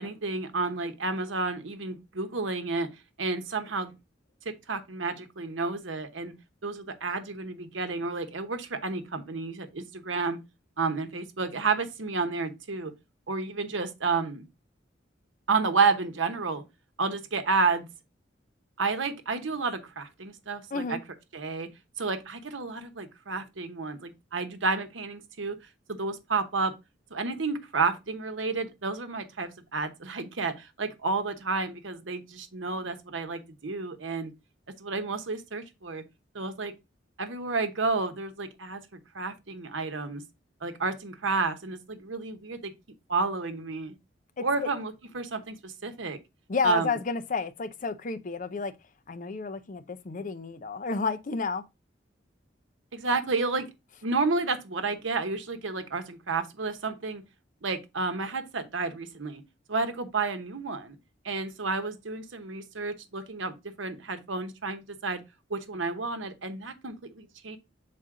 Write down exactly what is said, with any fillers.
anything on like Amazon, even Googling it, and somehow TikTok magically knows it, and those are the ads you're going to be getting. Or like it works for any company. You said Instagram um, and Facebook. It happens to me on there too, or even just um, on the web in general. I'll just get ads. I like I do a lot of crafting stuff, so like I Mhm. crochet. So like I get a lot of like crafting ones. Like I do diamond paintings too, so those pop up. So anything crafting related, those are my types of ads that I get like all the time because they just know that's what I like to do and that's what I mostly search for. So it's like everywhere I go, there's like ads for crafting items, like arts and crafts, and it's like really weird. They keep following me. It's Or if it, I'm looking for something specific, yeah, as I was um, gonna say, it's like so creepy. It'll be like, I know you were looking at this knitting needle, or like, you know, exactly. Like normally that's what I get. I usually get like arts and crafts, but there's something like um, my headset died recently, so I had to go buy a new one. And so I was doing some research, looking up different headphones, trying to decide which one I wanted, and that completely changed.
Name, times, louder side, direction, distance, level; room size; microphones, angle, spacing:
voice 1, 0.0-2.9 3.2-3.9 4.4-6.3 6.6-10.4 10.8-12.9 13.3-14.5 15.5-16.6 17.0-17.9 18.8-21.0 21.3-21.7 22.0-25.6 25.9-26.7 27.1-34.3 34.8-36.0 36.3-36.7 37.2-40.2 40.6-42.7 43.1-43.9 44.4-46.2 46.6-46.9 52.9-53.7 54.0-57.2 57.6-59.4 59.7-61.0 61.2-65.2 65.5-67.6, right 4 dB, 85° right, 0.9 m, -31 dB
voice 2, 20.7-21.0 44.4-44.7 46.5-48.7 49.1-51.6, left 4 dB, 45° left, 0.6 m, -31 dB
6.2 x 4.2 x 3.7 m
head